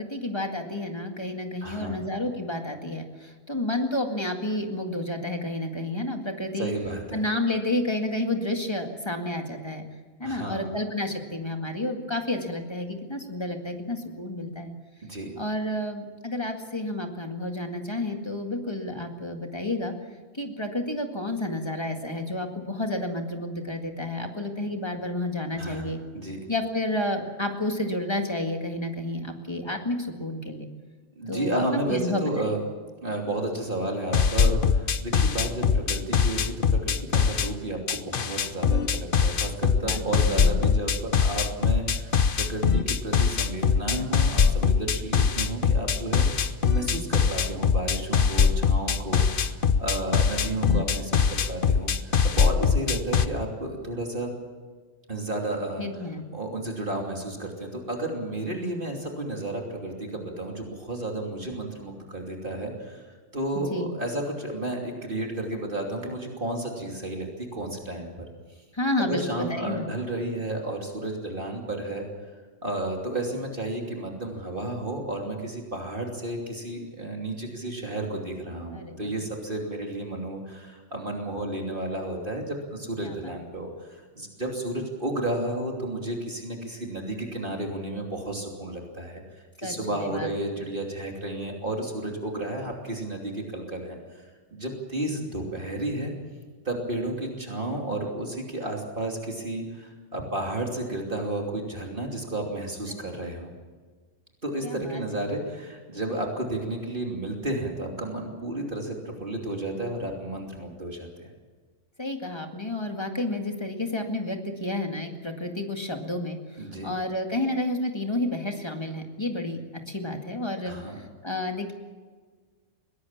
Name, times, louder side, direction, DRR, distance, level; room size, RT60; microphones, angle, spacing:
voice 1, 0.0-6.7 7.1-9.8 10.2-14.7 15.4-19.9 20.3-26.0 26.5-30.7 31.3-32.5 39.8-40.0 40.3-40.6 55.8-56.3 63.5-63.9 68.7-69.9 78.7-79.1 83.0-83.2 89.6-90.3 102.9-103.0 104.6-105.0 112.0-120.7 121.2-121.7, left 1 dB, 20° left, 4 dB, 2.0 m, -30 dB
voice 2, 1.6-2.0 6.6-7.2 10.2-10.7 15.0-15.3 25.6-26.4 31.2-32.6 33.0-46.3 46.7-54.3 55.1-56.0 56.3-68.3 69.0-72.1 72.6-94.2 94.5-96.1 96.6-103.5 104.4-111.3 116.6-116.9 120.6-121.0, right 1 dB, 40° right, 0 dB, 3.1 m, -32 dB
sound 1, 34.1-37.5 37.9-53.3, left 6 dB, 50° left, 1.0 m, -22 dB
22.0 x 18.5 x 7.3 m, 1.5 s
omnidirectional pair, 1.3 m